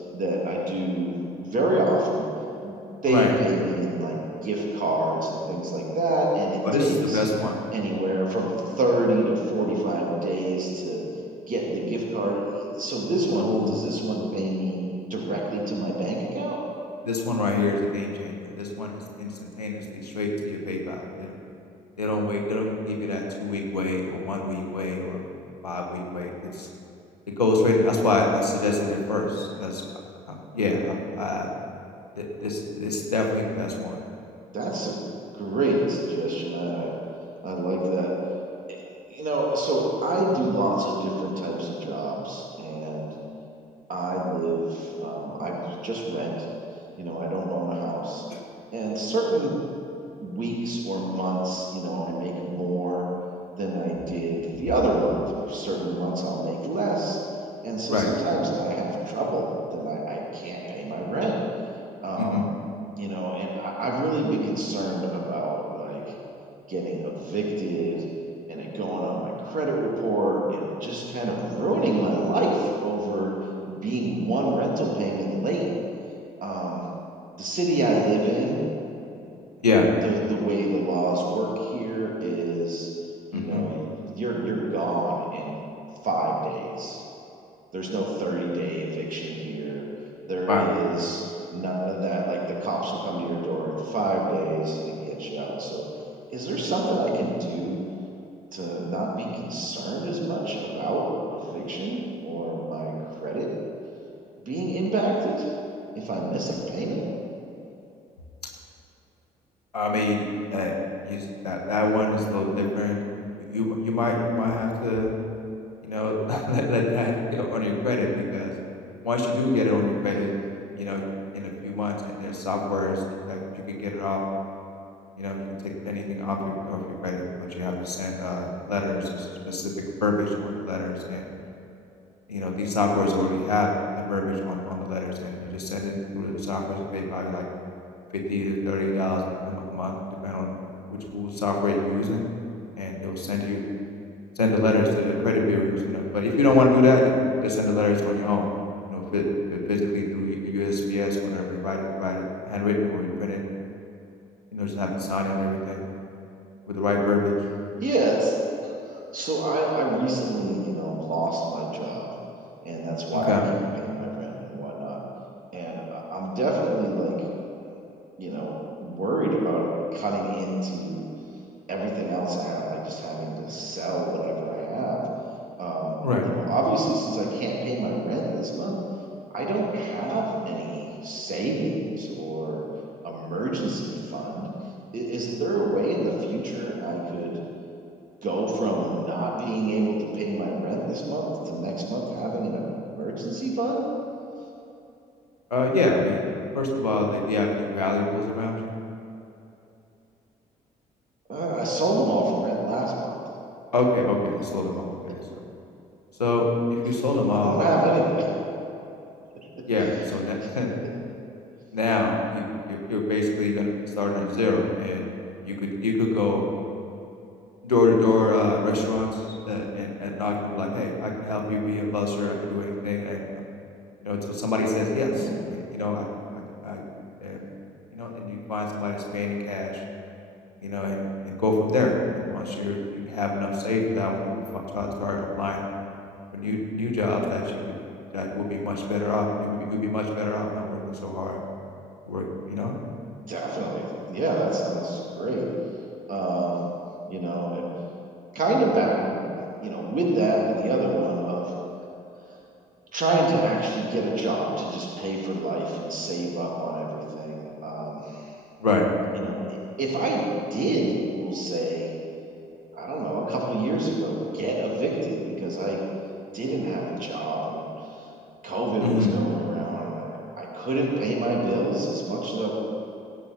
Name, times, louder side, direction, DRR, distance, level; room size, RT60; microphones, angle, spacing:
voice 1, 0.1-2.3 2.6-2.8 3.0-7.2 7.7-11.0 11.5-14.8 15.1-16.6 34.5-35.0 35.3-36.9 37.4-38.2 38.7-38.8 39.1-43.1 43.9-46.5 47.0-48.2 48.7-49.6 50.2-53.1 53.6-57.2 57.6-61.4 62.0-62.4 63.0-66.1 66.7-68.1 68.5-73.4 73.7-75.7 76.4-76.8 77.4-78.6 79.1-79.3 80.0-82.9 83.3-83.8 84.1-85.6 86.0-87.0 87.7-89.9 90.3-91.2 91.5-95.9 96.3-97.8 98.5-103.5 104.4-105.5 105.9-107.0 157.8-158.3 158.6-162.1 162.6-165.0 165.5-167.3 168.2-171.0 171.7-175.1 175.6-178.8 179.3-182.6 183.0-184.5 184.9-187.4 188.2-193.8 201.3-203.2 205.1-205.2 207.4-208.3 209.8-209.9 225.1-225.4 243.3-245.5 246.1-246.6 247.1-247.7 248.3-249.3 249.6-251.5 252.9-258.3 259.1-260.3 260.5-261.9 262.7-265.8 266.3-268.1 268.4-272.5, right 2 dB, 45° right, -1 dB, 2.5 m, -27 dB
voice 2, 6.6-7.6 13.3-13.8 17.0-21.3 22.0-25.2 25.6-26.7 27.4-29.8 30.3-31.5 32.1-34.0 57.9-58.1 62.2-62.5 79.6-79.9 83.3-83.7 90.5-90.7 109.7-110.3 110.5-110.7 111.0-113.0 113.5-115.1 115.8-118.5 119.0-120.3 120.8-121.0 121.3-123.0 123.3-124.2 125.2-125.4 125.8-129.7 130.0-131.2 132.3-133.7 134.0-137.4 138.3-140.5 140.9-142.2 142.8-143.6 144.4-148.5 148.9-149.2 149.5-153.4 154.5-155.8 156.7-157.3 163.1-163.4 176.0-176.2 195.5-198.7 203.7-205.2 206.2-207.6 209.7-210.7 211.7-213.7 214.0-215.1 215.4-216.5 217.6-223.2 224.0-226.1 226.3-226.8 227.2-227.4 227.9-229.8 230.6-235.7 236.3-237.6 238.1-241.4 242.1-242.7 258.6-258.9 268.8-269.1, left 3 dB, 85° left, 1 dB, 0.9 m, -26 dB
17.0 x 7.4 x 4.2 m, 2.7 s
figure-of-eight pair, 40°, 20 cm